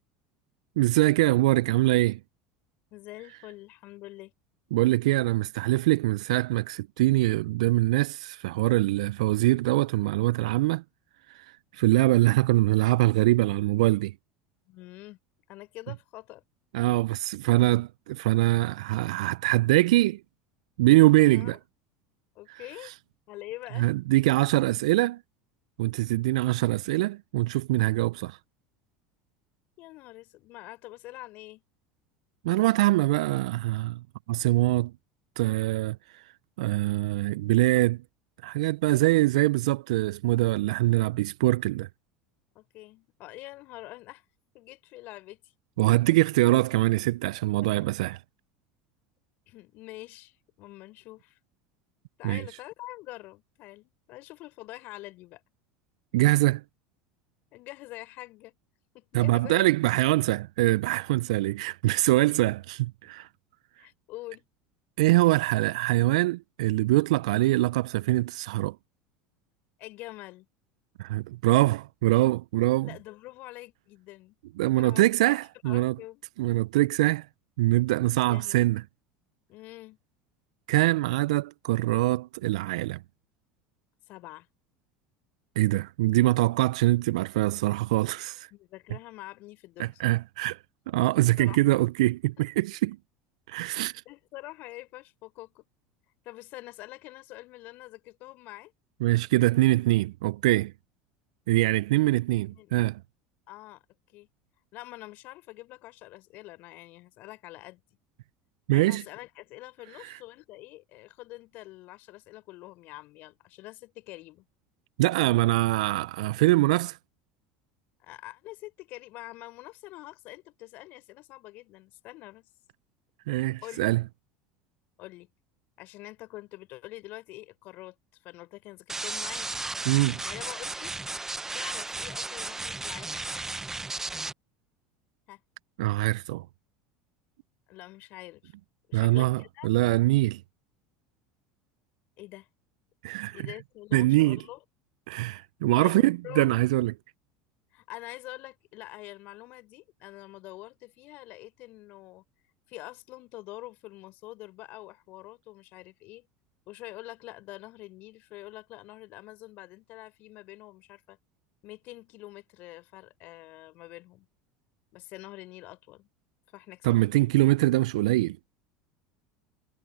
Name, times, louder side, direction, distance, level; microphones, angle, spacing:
voice 1, 0.8-2.2 4.7-10.8 11.3-11.5 11.7-14.1 16.7-20.2 20.8-21.6 23.8-25.2 25.8-28.4 32.4-34.0 34.3-34.9 35.4-36.2 36.6-38.0 38.4-41.9 45.8-48.2 52.2-52.4 56.1-56.6 59.1-63.3 65.0-68.8 71.0-72.9 74.6-76.0 76.4-77.3 77.6-78.8 80.7-83.0 85.6-88.5 89.8-90.6 90.9-93.0 93.5-94.0 99.0-100.7 101.5-103.0 108.7-109.0 110.0-110.1 115.0-117.0 123.3-124.0 129.9-130.2 135.8-136.4 138.9-140.4 143.0-143.4 143.9-144.4 145.1-146.9 166.8-168.4, right 18 dB, 70° right, 0.8 m, -23 dB
voice 2, 2.9-4.3 14.7-15.2 15.5-16.4 21.3-21.6 22.3-22.9 23.3-23.9 29.8-31.6 42.5-44.2 44.5-45.5 46.4-46.8 47.6-47.7 49.5-51.4 52.2-55.4 57.5-58.5 58.9-59.7 63.8-64.5 69.8-70.5 72.8-74.3 74.8-75.4 75.6-76.3 78.3-78.6 79.5-80.0 84.1-84.5 88.5-90.1 91.4-91.6 94.0-95.6 96.2-98.7 102.3-102.8 103.5-103.8 104.1-104.3 104.7-107.8 108.7-114.4 118.0-122.5 123.6-123.8 125.0-125.3 125.8-129.5 130.2-131.0 131.5-133.2 135.3-135.4 137.7-138.5 138.9-139.7 142.2-142.5 143.3-144.6 145.7-146.5 147.7-152.2 152.7-156.3 156.7-161.2 161.6-164.3 164.9-166.1 166.5-167.1, left 19 dB, 55° left, 4.5 m, -45 dB
sound 1, 128.9-134.3, right 2 dB, 10° right, 1.3 m, -34 dB
figure-of-eight pair, 75°, 4 cm